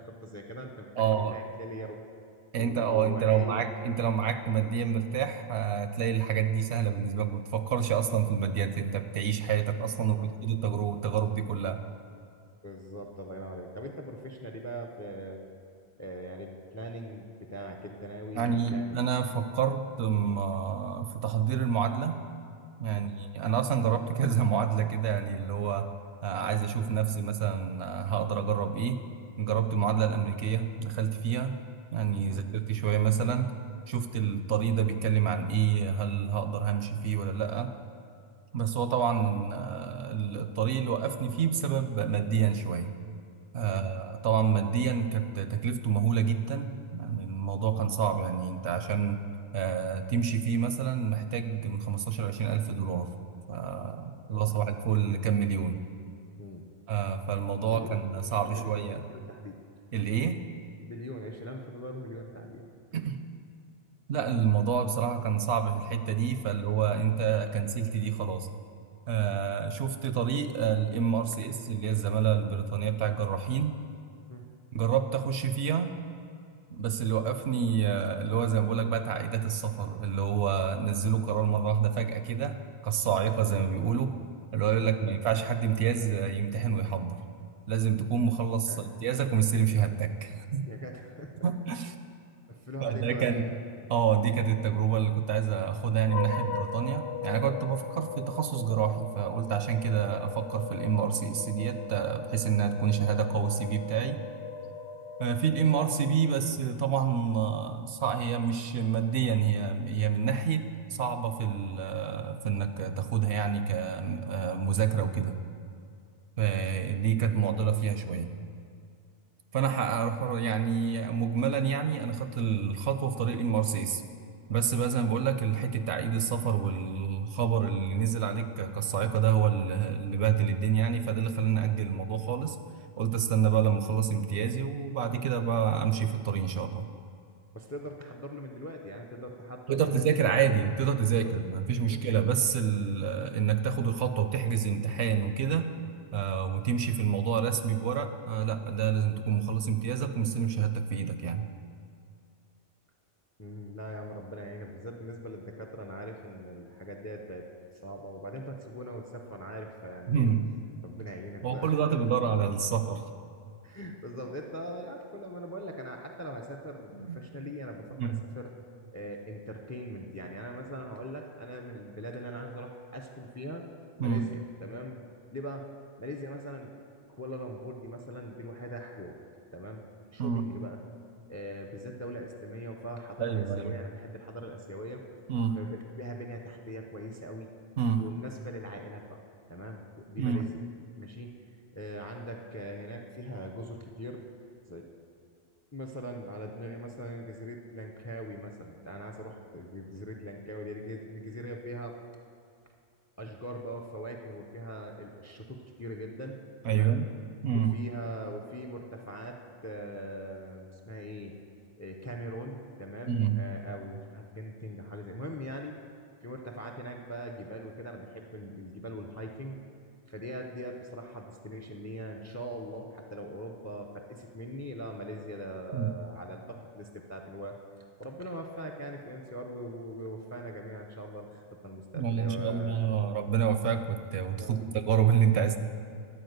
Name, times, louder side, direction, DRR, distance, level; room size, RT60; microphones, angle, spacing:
voice 1, 0.0-0.9 1.2-2.0 2.6-3.6 4.4-4.5 10.1-10.3 12.6-15.4 16.0-19.1 22.9-23.1 32.3-32.4 43.6-43.8 54.2-54.5 56.4-56.6 57.7-59.5 60.9-62.6 74.3-74.5 84.8-85.0 88.7-88.9 90.7-91.5 92.5-93.5 137.5-140.2 141.1-141.3 141.9-142.0 153.4-157.5 157.8-160.3 160.8-162.0 163.6-168.5 168.9-173.7 174.0-175.0 175.3-175.7 176.0-176.7 177.1-179.2 179.5-179.9 180.1-180.8 181.3-185.0 185.5-187.5 188.0-189.2 189.5-190.6 191.0-191.3 191.7-194.2 194.7-194.9 195.7-202.0 203.2-207.0 207.5-211.4 211.8-215.8 216.2-219.6 220.1-227.6 228.0-232.9 234.4-234.6, equal, 25° left, 3 dB, 0.4 m, -41 dB
voice 2, 1.0-1.4 2.5-11.8 18.3-22.2 22.8-25.9 26.2-29.0 29.4-31.6 31.9-33.5 33.9-37.7 38.5-42.9 43.5-49.2 49.5-53.1 53.5-55.8 56.9-59.1 59.9-60.4 62.9-63.2 64.1-68.5 69.1-73.8 74.7-76.0 76.7-84.1 84.5-87.2 87.7-90.7 91.4-91.9 92.8-93.5 93.9-104.2 105.2-110.7 110.9-115.3 116.4-118.3 119.5-124.0 124.5-132.6 133.0-136.9 139.7-145.7 146.1-151.5 160.1-160.4 161.4-163.0 166.9-167.2 168.0-168.2 174.0-174.2 180.2-180.4 183.2-183.8 185.3-185.6 187.8-188.0 190.2-190.4 206.6-207.1 207.4-207.7 213.1-213.4 225.7-225.9 231.9-235.6, right 8 dB, 75° right, 9 dB, 0.8 m, -28 dB
sound 1, 96.1-106.6, left 7 dB, 75° left, 1.0 m, -39 dB
11.0 x 4.6 x 7.9 m, 2.3 s
omnidirectional pair, 1.2 m